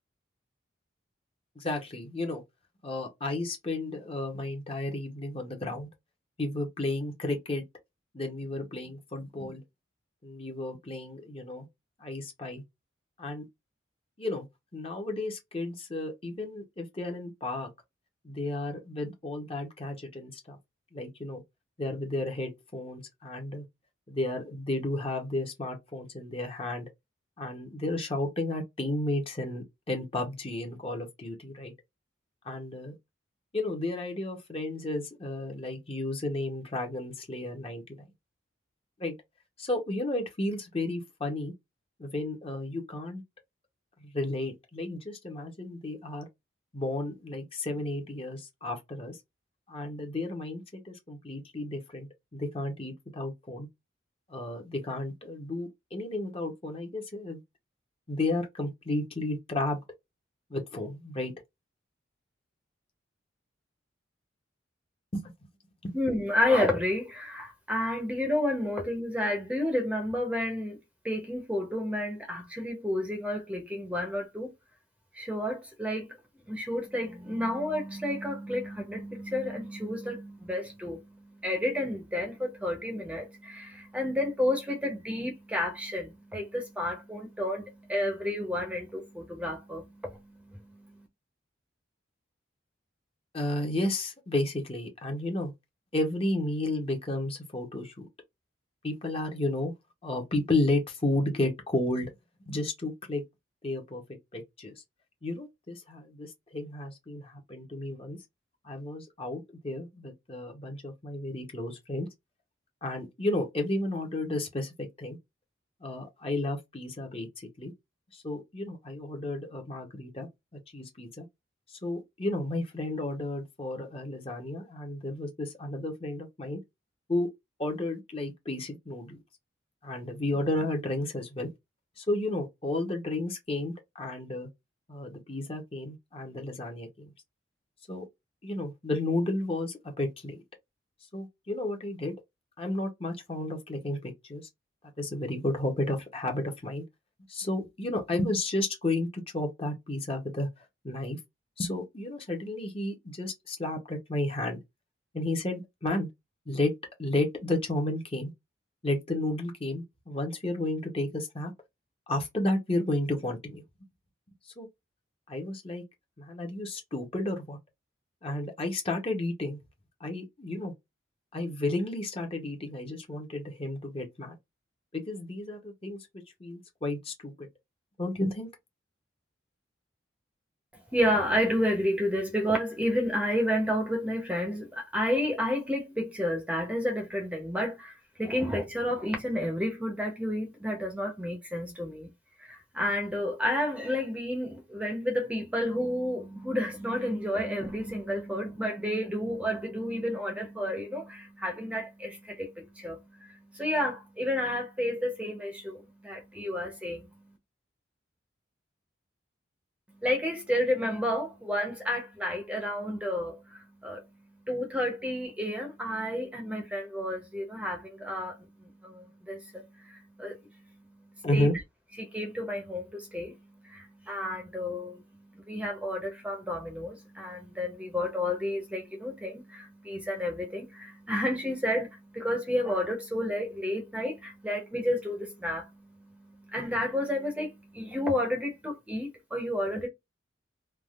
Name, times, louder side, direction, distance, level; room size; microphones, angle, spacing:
voice 1, 1.6-2.4 2.8-5.9 6.4-7.6 8.1-9.6 10.2-11.7 12.0-12.6 13.2-13.5 14.2-14.5 14.7-17.7 18.2-20.6 20.9-21.4 21.8-23.6 24.1-26.9 27.4-31.7 32.4-33.0 33.5-38.1 39.0-39.1 39.6-41.5 42.0-43.2 44.0-46.3 46.7-49.2 49.7-53.7 54.3-57.4 58.1-59.8 60.5-61.3 65.1-65.3 65.8-65.9 93.3-95.5 95.9-98.1 98.8-99.7 100.0-102.1 102.5-103.2 103.6-104.0 104.3-104.7 105.2-108.2 108.6-112.1 112.8-115.2 115.8-117.7 118.1-120.3 120.7-121.3 121.7-126.6 127.1-127.3 127.6-129.2 129.8-131.5 132.0-134.5 134.9-137.1 137.9-138.0 138.4-140.4 141.1-142.1 142.6-144.5 145.0-146.8 147.3-151.2 151.6-154.6 155.1-156.1 156.5-156.7 157.0-158.3 158.8-161.5 162.1-163.6 164.5-164.7 165.3-165.8 166.2-167.6 168.2-169.6 170.0-170.7 171.3-174.3 174.9-176.0 176.4-177.5 178.0-178.5 221.2-221.5, left 2 dB, 30° left, 0.8 m, -32 dB
voice 2, 65.9-70.8 71.0-74.5 75.1-76.1 76.5-81.0 81.4-90.1 90.5-90.6 180.9-192.1 192.4-207.1 210.0-214.0 214.5-218.4 218.8-220.4 221.3-221.5 222.0-223.3 223.6-225.0 225.3-235.7 236.5-239.9, left 1 dB, 5° right, 0.7 m, -31 dB
3.3 x 2.4 x 2.4 m
head